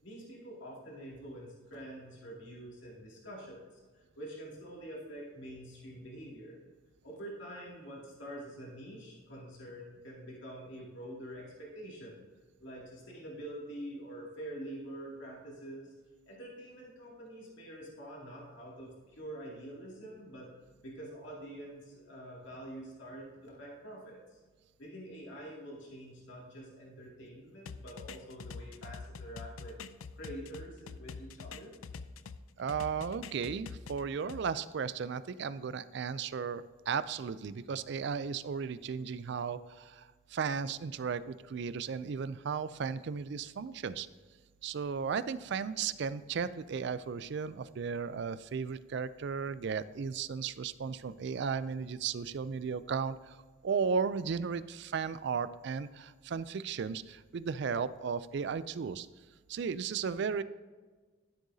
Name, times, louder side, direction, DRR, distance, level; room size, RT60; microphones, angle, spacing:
voice 1, 0.0-6.6 7.0-12.2 12.6-15.9 16.2-20.5 20.8-24.4 24.8-29.8 30.1-31.7, right 1 dB, 65° left, -4 dB, 2.4 m, -46 dB
sound 1, 27.6-32.4 32.7-34.4, left 5 dB, 80° left, 0.4 m, -45 dB
voice 2, 32.6-44.1 44.6-53.4 53.6-59.1 59.5-60.4, right 6 dB, 55° right, 16 dB, 0.3 m, -35 dB
12.5 x 7.5 x 2.7 m, 1.4 s
head